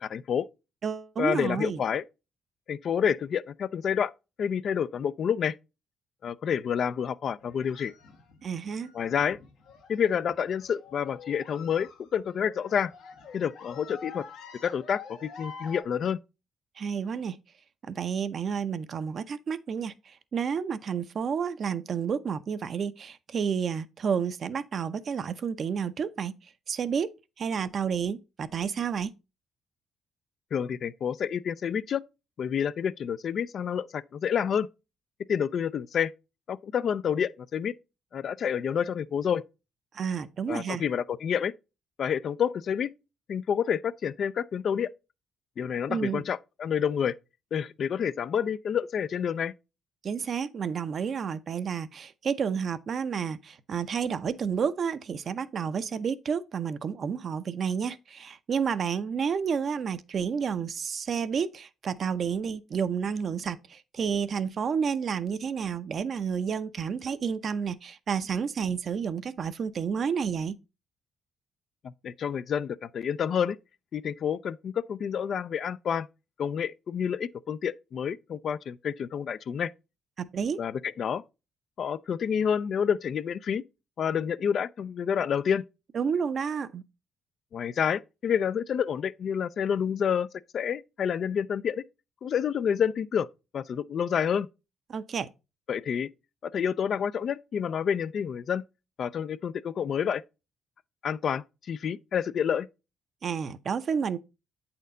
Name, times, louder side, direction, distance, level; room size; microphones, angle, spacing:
voice 1, 0.0-0.5 1.2-2.0 2.7-4.1 4.4-5.5 6.2-7.9 8.9-9.4 9.9-12.9 13.3-14.2 14.6-16.2 30.5-32.0 32.4-34.7 35.3-36.1 36.5-37.7 38.1-39.4 40.5-41.5 42.0-42.9 43.3-44.9 45.6-47.2 47.5-49.5 71.8-73.6 73.9-76.1 76.4-79.7 80.6-81.2 81.8-83.6 84.0-85.6 87.5-90.3 90.5-91.8 92.2-93.3 93.5-94.5 95.7-96.1 96.4-98.6 99.0-100.2 101.0-102.7, left 8 dB, 60° left, 0.4 m, -28 dB
voice 2, 0.8-1.8 8.4-8.9 16.8-17.4 17.8-27.1 27.4-29.1 39.9-40.8 45.9-46.2 50.0-70.5 80.2-80.6 85.9-86.8 94.9-95.3 103.2-104.2, right 6 dB, 50° right, 0.6 m, -30 dB
sound 1, 7.4-15.8, left 5 dB, 90° left, 1.4 m, -47 dB
8.2 x 4.4 x 3.8 m
cardioid pair, 90°, 0 cm